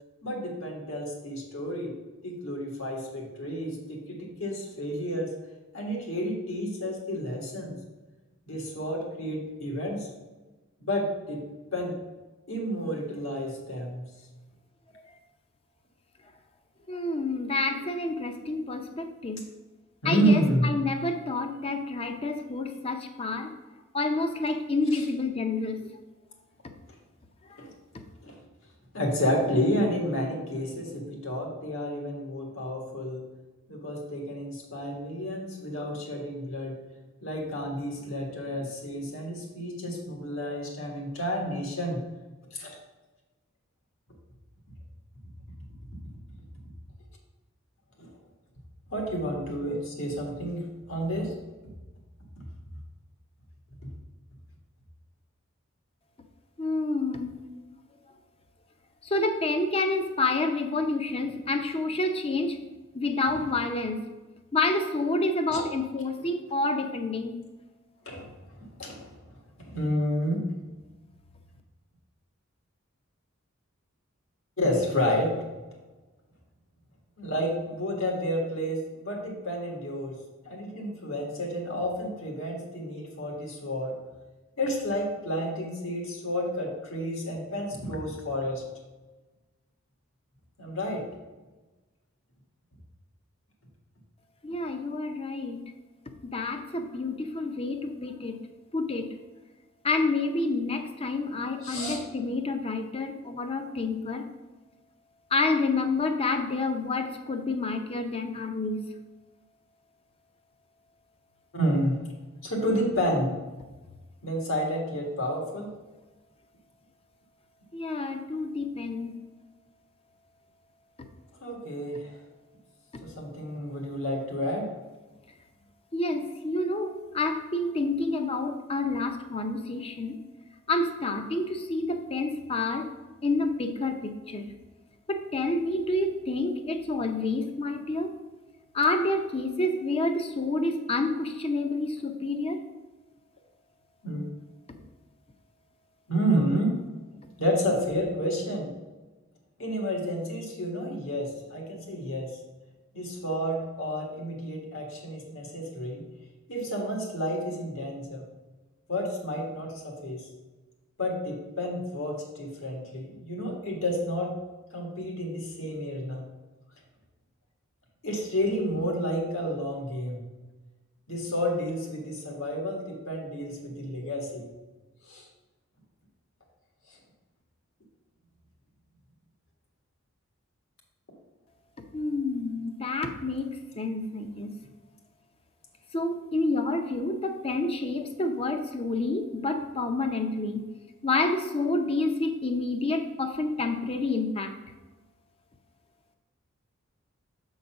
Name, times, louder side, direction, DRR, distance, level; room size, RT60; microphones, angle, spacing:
voice 1, 0.2-2.0 2.2-5.3 5.7-7.8 8.5-10.1 10.8-11.4 11.7-12.0 12.5-14.1 20.0-20.7 24.9-25.0 27.6-27.7 28.2-28.4 28.9-33.3 33.7-36.7 37.2-42.0 42.5-42.8 48.0-48.1 48.9-51.3 61.2-61.3 65.5-65.7 68.1-68.3 68.6-69.1 69.6-70.5 74.6-75.4 77.2-80.2 80.4-84.0 84.6-88.6 90.6-91.1 101.6-102.0 111.5-112.0 112.4-113.4 114.2-115.7 121.4-122.1 123.0-124.7 144.0-144.4 146.1-146.8 147.4-148.8 149.6-152.4 152.9-156.1 156.5-158.2 158.9-160.3 161.0-164.4 164.7-166.2 168.0-170.2 171.1-174.5 175.0-175.3 176.9-177.0, equal, 75° left, 0 dB, 1.8 m, -30 dB
voice 2, 16.9-19.4 20.0-23.5 23.9-25.9 26.6-26.7 27.5-27.6 56.6-57.4 59.0-62.6 62.9-64.0 64.5-67.3 94.4-95.6 96.2-98.4 98.7-99.1 99.8-104.3 105.3-108.9 117.7-119.2 121.0-121.1 122.9-123.0 125.9-130.2 130.7-132.9 133.2-134.4 135.1-138.1 138.7-142.6 181.9-183.5 183.8-184.5 185.9-190.6 191.0-194.5, left 2 dB, 30° left, 7 dB, 0.6 m, -28 dB
7.0 x 4.0 x 5.8 m, 1.2 s
head